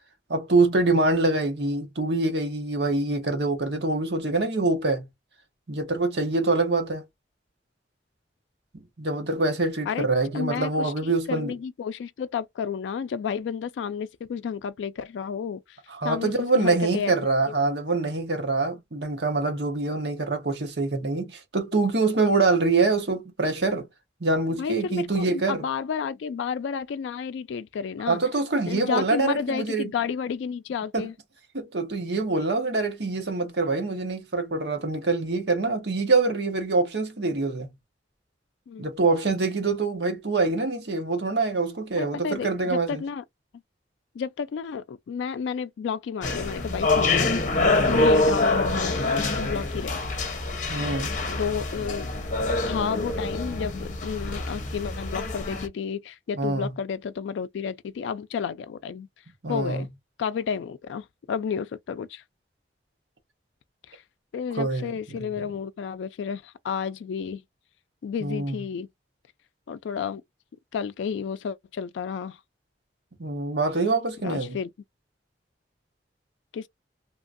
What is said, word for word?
अब तू उस पर डिमांड लगाएगी, तू भी ये कहेगी कि भाई ये कर दे वो कर दे, तो वो भी सोचेगा ना कि होप है। ये तेरे को चाहिए तो अलग बात है, जब वो तेरे को ऐसे ट्रीट कर अरे रहा है कि मैं मतलब वो कुछ अभी भी ठीक उस करने बंद। की कोशिश तो तब करूँ ना जब भाई बंदा सामने से कुछ ढंग का प्ले कर रहा हो, हाँ तो सामने से जब वो उसकी नहीं हरकतें कर ऐसी रहा, नहीं हाँ जब वो नहीं कर रहा ढंग का, मतलब जो भी है वो नहीं कर रहा कोशिश सही करने की, तो तू क्यों उसमें वो डाल रही है उसको प्रेशर, जानबूझ भाई के फिर कि मेरे तू ये को कर। बार बार आके बार बार आके ना इरिटेट करे हाँ ना। तो, तो उसको ये बोलना जाके मर डायरेक्ट कि जाए मुझे। किसी गाड़ी वाड़ी के नीचे आके। तो तू ये बोलना उसे डायरेक्ट कि ये सब मत कर भाई, मुझे नहीं फर्क पड़ रहा, तो निकल, ये करना। तो ये क्या कर रही है फिर, ऑप्शंस क्यों दे रही है उसे। हम्म। जब तू ऑप्शंस देगी तो तो भाई तू आएगी ना नीचे, वो थोड़ा ना आएगा, उसको क्या है, अरे वो तो पता है फिर देख, कर देगा जब तक मैसेज। ना जब तक ना मैं मैंने ब्लॉक ही मार दिया, मैंने कहा भाई Oh, छोड़ Jason, अब अब ये ब्लॉक ही रहे, अब ब्लॉक ही रहे। हम्म। तो अ, था वो टाइम जब अ, कि मैं ब्लॉक कर देती थी या तू ब्लॉक हम्म। कर देता तो मैं रोती रहती थी। अब चला गया वो टाइम, हो गए, हम्म। काफी टाइम हो गया। अब नहीं हो सकता कुछ। फिर जब कोई से इसीलिए मेरा नहीं। मूड खराब है। फिर आज भी बिजी थी हम्म। और थोड़ा कल के ही वो सब चलता रहा। हम्म, बात हुई वापस कि फिर आज नहीं। फिर किस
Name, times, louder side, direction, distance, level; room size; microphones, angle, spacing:
voice 1, 0.3-5.1 5.7-7.0 9.0-11.5 15.9-23.9 24.2-25.6 28.1-29.9 30.9-31.1 31.5-37.7 38.8-43.0 47.7-48.1 50.7-51.2 56.4-56.7 59.4-59.8 64.5-64.9 65.2-65.3 68.2-68.6 73.2-74.6, right 3 dB, 70° right, 1.0 m, -25 dB
voice 2, 10.3-15.8 16.0-17.1 24.6-28.2 28.7-31.1 38.7-38.9 42.0-43.2 44.1-47.3 47.9-50.0 51.3-52.1 52.7-59.1 59.5-59.9 60.2-62.2 63.9-64.0 64.3-67.4 68.0-68.9 69.7-70.2 70.7-72.4 74.2-74.7 76.5-76.7, left 7 dB, 90° left, 0.3 m, -31 dB
sound 1, 46.2-55.7, left 2 dB, 45° left, 0.8 m, -25 dB
2.9 x 2.5 x 2.4 m
head